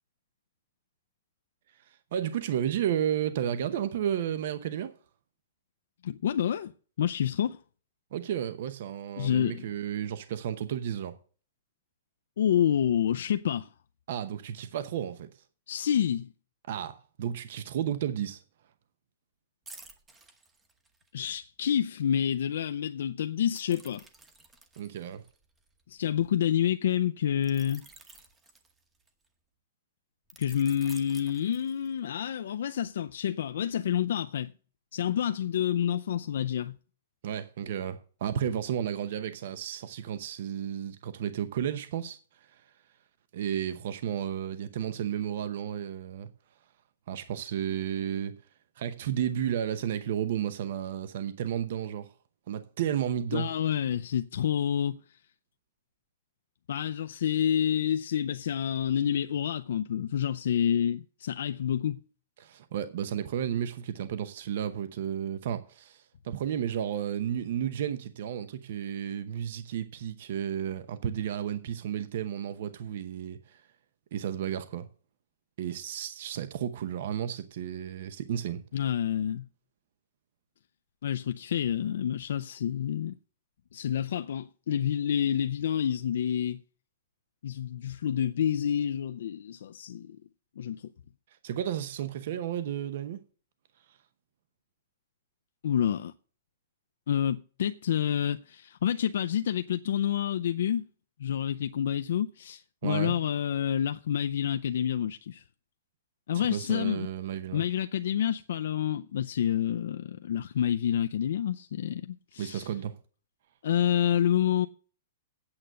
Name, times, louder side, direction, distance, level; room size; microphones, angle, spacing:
voice 1, 2.1-5.0 8.1-11.2 14.1-15.3 16.7-18.4 24.8-25.2 37.2-42.6 43.3-46.3 47.1-48.3 48.8-52.1 52.5-53.5 62.4-73.6 74.1-74.9 75.6-78.6 91.4-93.2 93.9-94.0 102.8-103.1 106.3-107.6 112.4-112.9, right 9 dB, 55° right, 0.8 m, -32 dB
voice 2, 6.0-6.7 7.0-7.6 9.2-9.7 12.4-13.7 15.7-16.3 21.1-24.0 25.9-27.8 30.4-34.5 34.9-36.7 53.3-55.0 56.7-62.0 78.7-79.5 81.0-83.1 83.7-86.6 87.4-90.2 90.6-90.9 95.6-96.1 97.1-100.9 101.2-105.4 106.3-107.1 107.5-112.7 113.6-114.7, left 9 dB, 70° left, 0.5 m, -28 dB
sound 1, 19.7-21.2 23.5-26.2 27.4-29.3 30.3-32.1 32.6-32.8, right 3 dB, 10° right, 1.0 m, -52 dB
8.8 x 7.6 x 6.6 m
hypercardioid pair, 165°, 0 cm